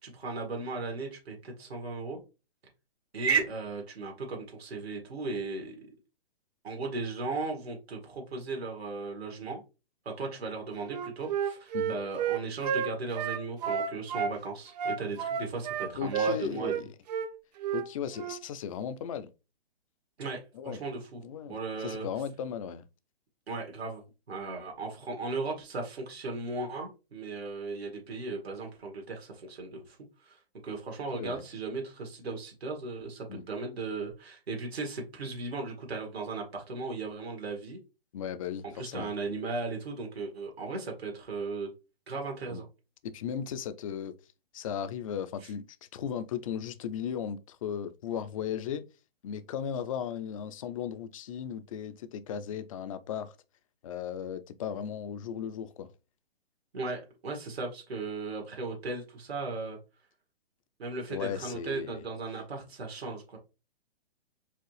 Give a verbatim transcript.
tu prends un abonnement à l'année, tu payes peut-être cent vingt euros. Et euh, tu mets un peu comme ton C V et tout. Et en gros, des gens vont te proposer leur euh, logement. Enfin, toi, tu vas leur demander plutôt, Mhm. euh, en échange de garder leurs animaux pendant qu'eux sont en vacances. Et t'as des trucs, des fois, ça peut être un Ok. mois, deux mois et tout. Ok, ouais, c'est- ça c'est vraiment pas mal. Ouais, Ah ouais. franchement, de fou. Ouais. Pour Ça, ça peut le... vraiment être pas mal, ouais. Ouais, grave. Euh, en Fran- en Europe, ça fonctionne moins, mais euh, il y a des pays, euh, par exemple l'Angleterre, ça fonctionne de fou. Donc euh, franchement, Ok, regarde, ouais. si jamais Trusted House Sitters, euh, ça peut te Mm. permettre de... Et puis tu sais, c'est plus vivant, du coup, t'es dans un appartement où il y a vraiment de la vie. Ouais, bah oui, En plus, t'as un forcément. animal et tout, donc euh, euh, en vrai, ça peut être euh, grave Mm. intéressant. Et puis même, tu sais, ça te, ça arrive, euh, enfin, tu, tu- tu trouves un peu ton juste milieu entre euh, pouvoir voyager, mais quand même avoir un, un semblant de routine où t'es, tu sais, t'es casé, t'as un appart, euh, t'es pas vraiment au jour le jour, quoi. Ouais, ouais, c'est ça, parce que après, hôtel, tout ça, euh, même le fait Ouais, d'être un hôtel dans, c'est, dans un appart, ça change, quoi.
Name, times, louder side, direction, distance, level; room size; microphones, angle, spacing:
voice 1, 0.0-2.2 3.1-5.8 6.6-9.6 10.0-16.7 20.2-21.2 21.4-22.1 23.5-30.0 30.2-30.4 30.6-37.8 38.7-41.7 42.1-42.6 56.7-59.8 60.8-63.4, right 3 dB, 85° right, 1.7 m, -36 dB
Wind instrument woodwind instrument, 10.9-14.3 14.8-16.8 17.1-17.3 17.6-17.9 18.1-18.4, right 7 dB, 45° right, 0.6 m, -31 dB
voice 2, 16.0-16.9 17.7-19.3 20.5-20.8 21.2-22.8 31.1-31.4 33.3-33.5 38.1-39.1 42.5-42.6 43.0-44.1 44.5-45.7 45.9-48.8 49.2-53.4 53.8-55.9 61.1-62.0, left 8 dB, 35° left, 0.4 m, -36 dB
4.8 x 2.9 x 3.1 m
hypercardioid pair, 140°, 31 cm